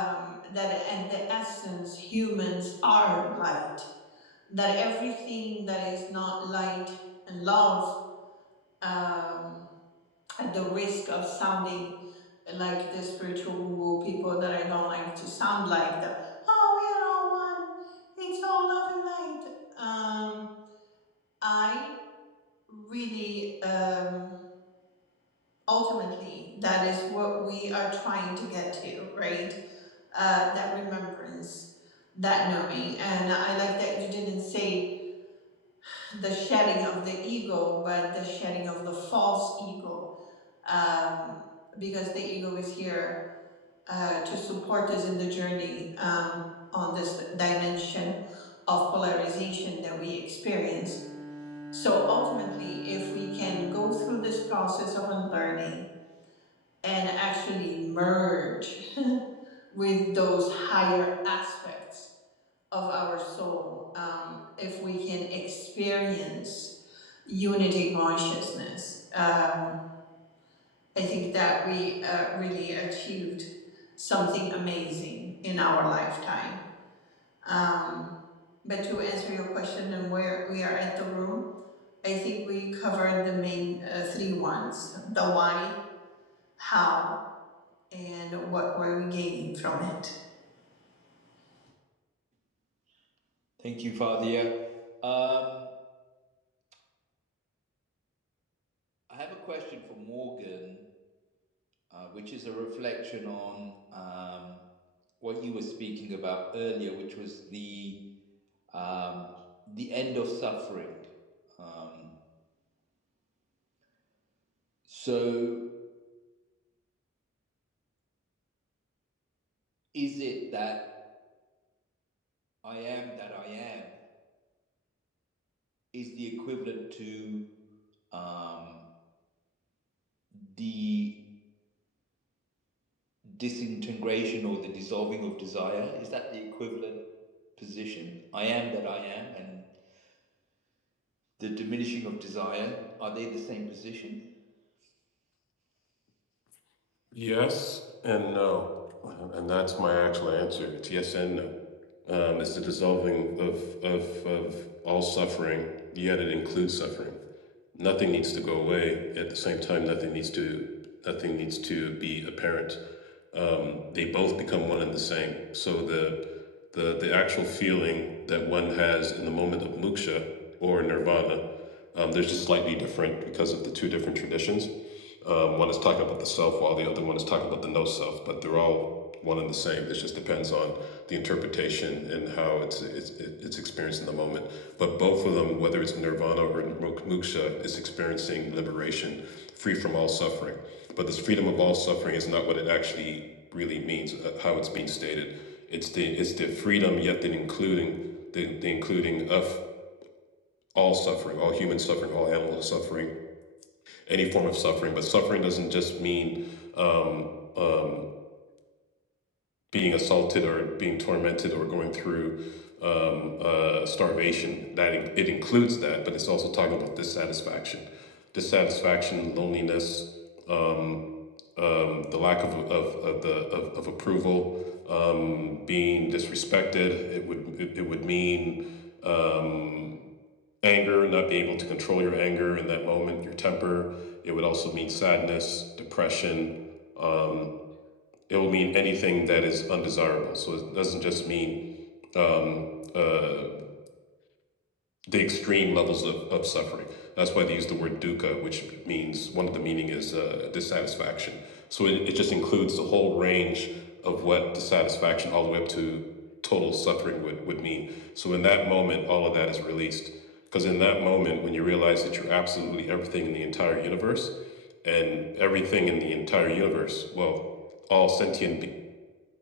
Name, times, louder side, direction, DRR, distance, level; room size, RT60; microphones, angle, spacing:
voice 1, 0.0-3.9 4.5-7.0 7.3-7.9 8.8-9.7 10.4-11.9 12.5-17.7 18.2-19.3 19.7-20.5 21.4-21.9 22.7-24.3 25.7-31.6 32.1-34.8 35.8-40.0 40.6-41.3 41.7-43.1 43.9-46.4 46.7-51.0 51.7-55.8 56.8-59.2 59.5-62.1 62.7-69.8 70.9-73.5 74.0-76.6 77.4-78.1 78.6-81.4 82.0-85.7 86.6-87.2 87.9-90.1, left 1 dB, 55° left, -2 dB, 0.9 m, -29 dB
Bowed string instrument, 50.7-55.3, equal, 5° right, 0.7 m, -41 dB
voice 2, 93.6-94.5 95.0-95.7 99.1-100.8 101.9-104.6 105.2-107.9 108.7-109.3 109.7-111.0 111.6-112.1 114.9-115.6 119.9-120.8 122.6-123.9 125.9-127.4 128.1-128.8 130.3-131.1 133.2-137.0 137.6-139.6 141.4-144.2, right 2 dB, 35° right, 4 dB, 0.4 m, -34 dB
voice 3, 147.2-148.7 149.0-151.5 152.0-153.6 153.8-154.5 154.8-157.2 157.7-160.6 161.0-162.8 163.3-166.1 166.7-170.2 170.6-171.4 171.9-174.7 175.0-178.8 179.2-190.6 191.0-193.2 193.5-197.9 198.3-199.6 200.7-203.1 203.9-207.2 207.6-208.0 209.7-220.0 220.5-221.0 221.6-224.4 224.8-228.8 229.0-229.9 230.6-233.9 234.2-235.6 235.9-236.5 237.0-237.5 238.3-241.5 242.1-242.6 242.9-243.6 245.1-256.0 256.4-260.0 260.5-264.3 264.8-267.4 267.9-268.7, left 4 dB, 70° left, 8 dB, 0.4 m, -27 dB
4.0 x 3.7 x 2.9 m, 1.3 s
head